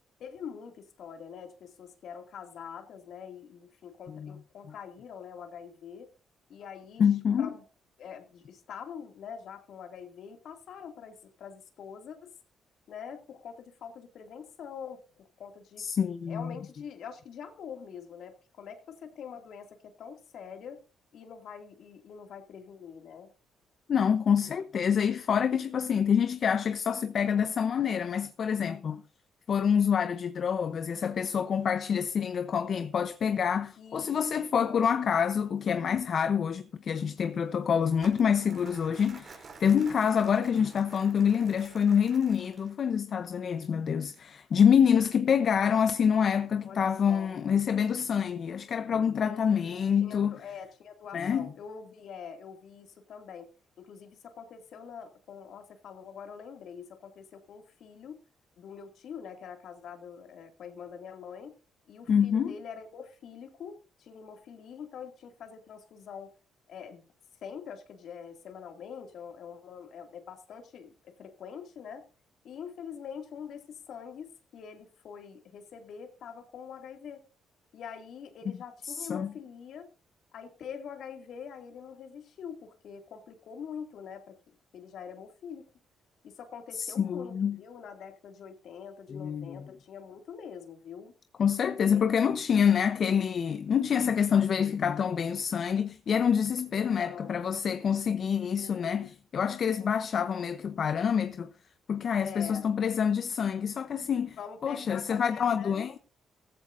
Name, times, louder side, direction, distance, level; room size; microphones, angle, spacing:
voice 1, 0.2-6.1 6.5-7.0 7.4-7.6 8.0-12.3 12.9-15.9 16.3-20.8 21.1-23.3 33.8-34.9 46.6-47.3 49.2-49.7 50.0-58.2 58.6-61.5 61.9-66.3 66.7-67.0 67.4-72.1 72.4-77.2 77.7-79.9 80.3-84.4 84.7-85.7 86.2-91.1 91.6-92.1 96.8-97.5 98.6-99.1 102.2-102.7 104.4-105.9, left 7 dB, 70° left, 2.5 m, -44 dB
voice 2, 7.0-7.5 15.8-16.5 23.9-29.0 29.5-50.3 51.1-51.5 62.1-62.5 79.0-79.3 86.8-87.6 89.1-89.6 91.4-101.5 101.9-106.0, left 7 dB, 55° left, 0.8 m, -27 dB
Crumpling crinkling, 38.0-42.8, right 4 dB, 50° right, 4.2 m, -51 dB
16.0 x 14.5 x 2.7 m
cardioid pair, 90°, 0 cm